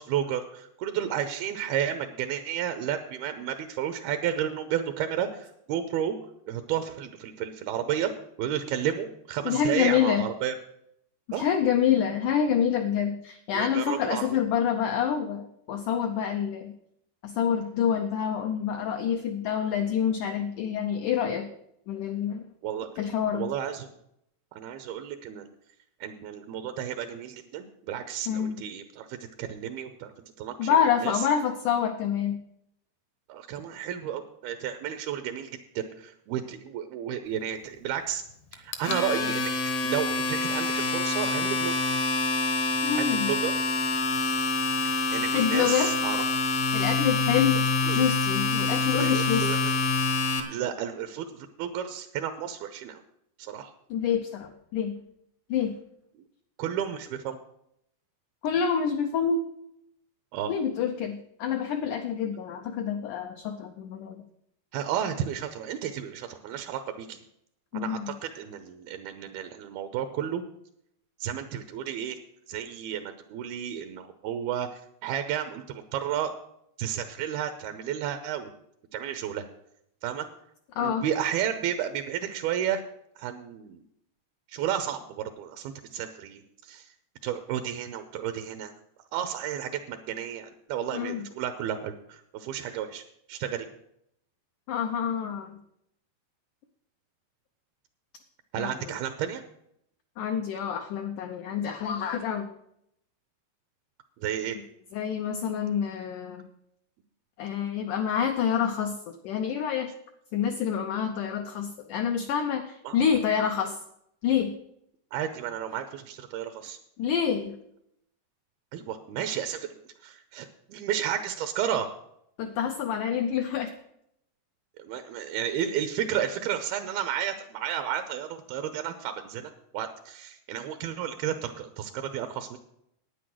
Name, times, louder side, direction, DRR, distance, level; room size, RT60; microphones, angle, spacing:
voice 1, 0.0-6.2 6.5-8.1 8.4-10.5 11.3-11.5 13.5-14.2 22.6-23.0 23.3-23.9 24.6-25.5 26.0-30.7 31.0-31.1 33.3-38.2 38.5-41.7 42.9-43.5 45.1-46.2 47.8-48.1 48.7-49.7 50.5-53.0 53.4-53.7 56.2-56.3 56.6-57.4 60.3-60.5 64.7-67.2 67.7-70.4 71.2-72.2 72.5-76.3 76.8-78.5 78.9-79.5 80.0-80.3 80.8-82.8 83.2-83.8 84.5-86.9 87.2-88.7 89.1-93.0 93.3-93.7 98.5-99.4 104.2-104.6 112.8-113.0 115.1-116.8 118.7-119.7 120.0-121.9 124.8-132.6, right 9 dB, 80° right, 9 dB, 2.5 m, -32 dB
voice 2, 9.5-10.2 11.4-16.7 17.2-21.5 21.9-22.5 23.0-23.5 28.3-28.6 30.6-32.4 42.8-43.3 45.3-45.9 46.7-47.6 47.9-49.6 53.9-54.9 55.5-55.8 58.4-59.5 60.5-64.2 67.7-68.1 80.8-81.0 90.9-91.3 94.7-95.6 98.6-98.9 100.2-102.5 104.9-106.5 107.4-109.9 110.3-113.8 114.2-114.5 117.0-117.6 122.4-123.7, left 8 dB, 80° left, 6 dB, 1.8 m, -27 dB
Domestic sounds home sounds, 38.5-50.4, left 3 dB, 65° left, 1.7 m, -26 dB
10.0 x 9.4 x 6.2 m, 0.75 s
omnidirectional pair, 4.6 m